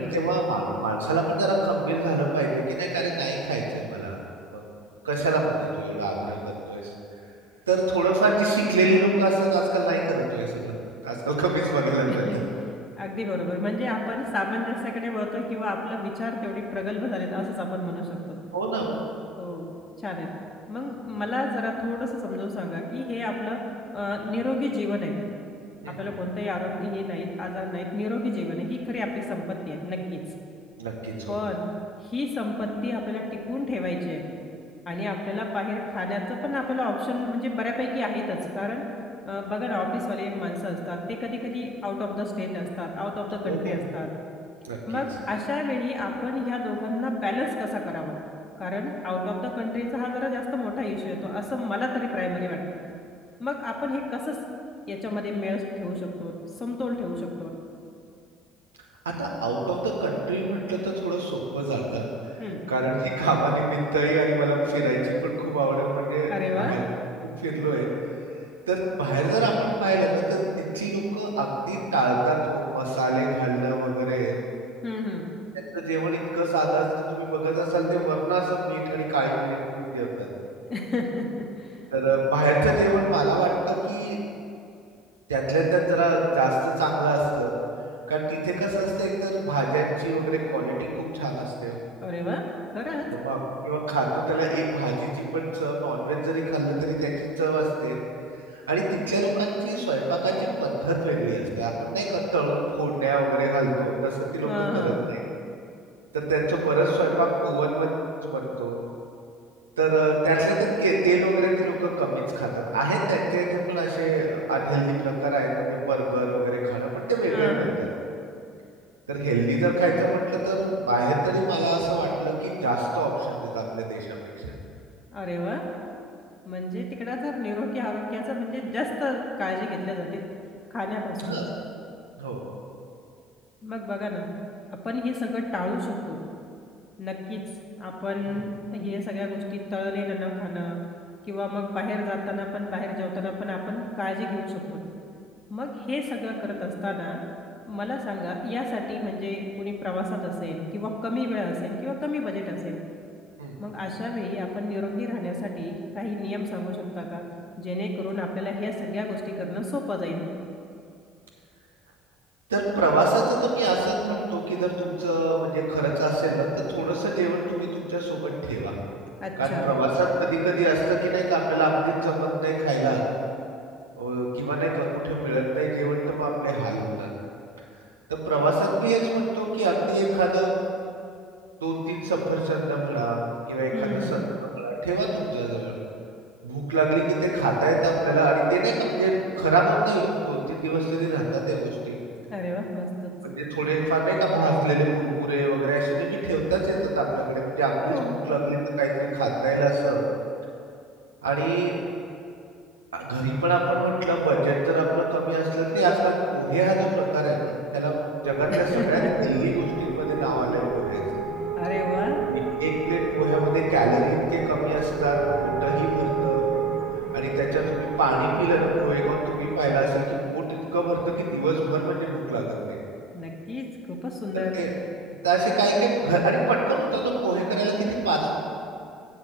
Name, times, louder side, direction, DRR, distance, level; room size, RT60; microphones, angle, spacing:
voice 1, 0.0-4.2 4.5-4.6 5.0-6.9 7.7-10.7 11.0-12.4 18.5-19.0 25.8-26.0 30.8-31.3 43.4-43.7 44.6-44.8 59.2-62.1 62.7-66.3 66.6-66.8 67.2-67.9 68.7-74.4 75.7-76.8 77.1-80.3 81.9-84.2 85.3-87.5 88.1-91.8 93.1-93.4 93.6-98.0 98.5-105.2 106.1-107.9 108.2-108.8 109.8-117.9 119.1-124.1 124.4-124.5 131.2-131.5 132.2-132.4 138.3-138.4 153.4-153.5 162.5-168.7 169.4-173.0 174.0-177.1 178.1-180.5 181.6-183.2 183.5-184.2 184.6-185.7 186.4-191.9 193.2-200.0 201.2-201.7 202.9-208.0 208.2-211.0 212.3-216.4 217.1-222.8 224.5-224.7 225.2-228.3, right 2 dB, 85° right, 0 dB, 0.9 m, -25 dB
voice 2, 12.1-12.4 13.0-18.4 19.4-19.7 20.0-20.3 20.7-23.6 23.9-25.2 26.0-30.2 31.3-31.7 32.0-34.2 34.8-38.9 39.2-44.1 44.9-48.2 48.6-52.6 53.4-54.4 54.9-57.5 62.4-62.6 66.3-66.8 74.8-75.3 80.7-81.8 92.0-92.4 92.7-93.1 104.4-105.0 117.3-117.8 125.1-125.6 126.4-130.2 130.7-131.4 133.6-134.3 134.7-136.2 137.0-137.4 137.8-140.8 141.3-144.8 145.5-147.2 147.7-152.8 153.6-157.2 157.6-160.2 169.2-169.7 183.7-184.2 192.3-193.1 197.8-198.2 208.5-209.1 211.6-212.3 223.1-224.6, left 2 dB, 35° left, 1 dB, 1.4 m, -30 dB
sound 1, 208.2-219.9, right 6 dB, 60° right, 1.1 m, -30 dB
7.5 x 5.8 x 7.6 m, 2.4 s
figure-of-eight pair, 50°, 0 cm